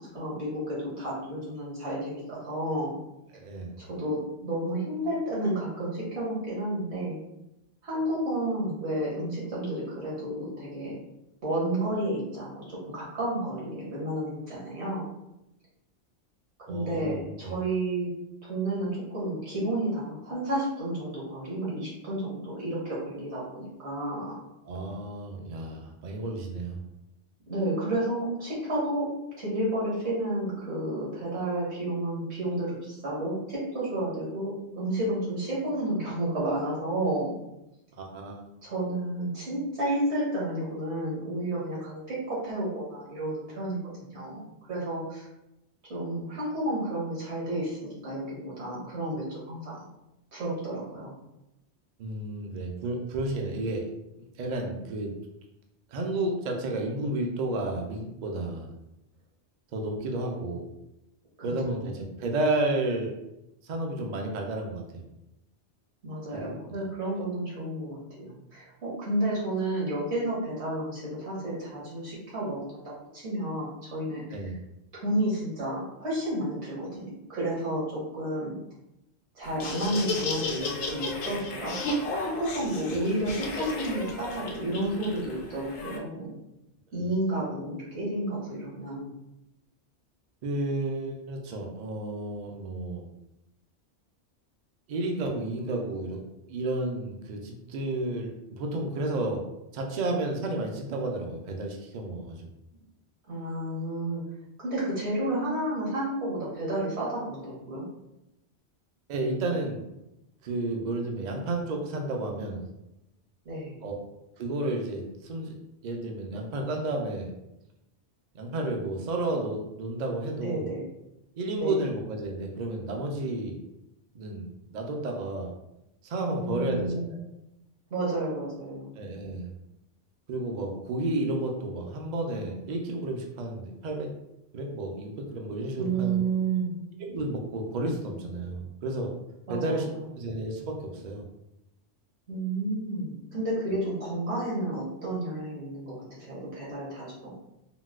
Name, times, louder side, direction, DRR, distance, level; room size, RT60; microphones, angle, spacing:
voice 1, 0.1-2.9 3.8-7.2 7.8-11.0 11.4-15.0 16.7-18.1 18.4-24.4 27.5-29.1 29.4-37.4 38.6-45.3 45.9-49.8 50.3-51.2 61.4-61.8 66.0-74.2 74.9-78.6 79.3-81.7 82.1-86.4 86.9-89.1 103.3-104.2 104.6-107.8 113.4-113.8 120.4-120.8 121.6-121.8 126.3-127.1 127.9-128.9 135.8-136.7 139.5-140.0 142.3-147.4, right 1 dB, 75° right, -7 dB, 1.7 m, -31 dB
voice 2, 3.3-3.7 16.7-17.6 24.7-26.8 38.0-38.4 52.0-53.9 54.4-55.1 55.9-58.7 59.7-60.6 61.4-63.1 63.6-65.0 66.3-66.5 74.3-74.6 87.0-87.1 90.4-93.0 94.9-96.2 96.5-99.4 99.7-102.5 109.1-109.8 110.4-112.6 113.8-113.9 114.4-115.6 115.8-117.3 118.3-120.7 121.3-123.6 124.1-125.5 126.0-126.9 127.2-127.3 129.0-129.5 130.3-134.1 134.5-136.2 137.0-139.2 139.5-139.9 140.2-141.2, right 2 dB, 55° right, 1 dB, 0.5 m, -32 dB
Laughter, 79.4-86.0, left 2 dB, 60° left, 0.6 m, -34 dB
3.8 x 2.1 x 2.3 m, 0.88 s
omnidirectional pair, 1.2 m